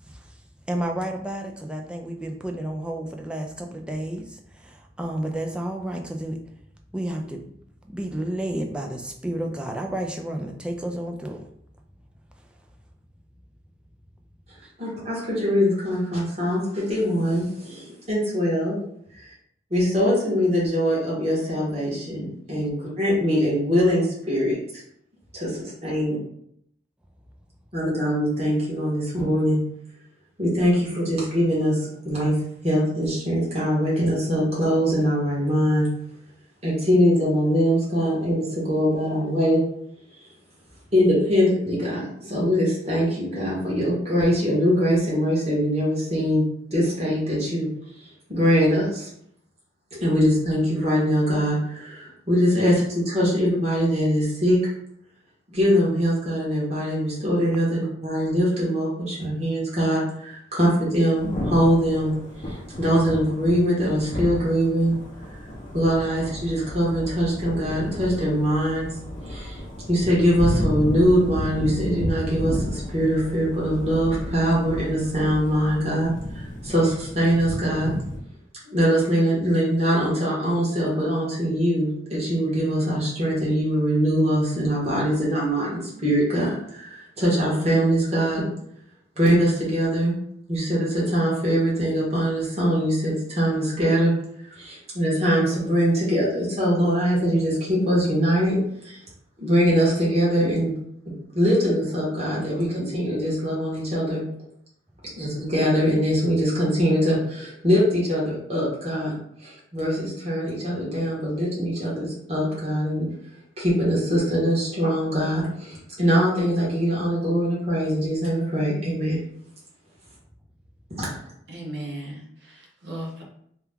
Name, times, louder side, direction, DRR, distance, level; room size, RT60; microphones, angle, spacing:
voice 1, 0.0-6.5 6.9-7.4 7.8-11.5 12.3-12.6 14.6-14.7, right 1 dB, 5° right, 2 dB, 0.3 m, -31 dB
voice 2, 14.8-18.8 19.2-19.3 19.7-24.6 25.3-26.2 27.7-29.6 30.4-32.4 32.6-35.9 36.6-39.6 40.9-46.4 46.7-47.7 48.3-49.1 49.9-54.6 55.5-62.1 62.5-64.9 65.7-68.9 69.2-69.6 69.9-76.1 76.6-77.9 78.6-88.4 89.2-90.2 90.5-94.1 94.6-98.6 98.8-99.0 99.4-100.7 101.3-104.2 105.2-109.1 109.4-113.1 113.6-119.2 120.9-121.1, equal, 35° right, -6 dB, 1.2 m, -22 dB
Thunder / Rain, 61.2-78.2, equal, 45° left, 0.7 m, -32 dB
voice 3, 121.5-123.2, right 1 dB, 75° right, -1 dB, 0.8 m, -36 dB
2.8 x 2.3 x 3.5 m, 0.70 s
head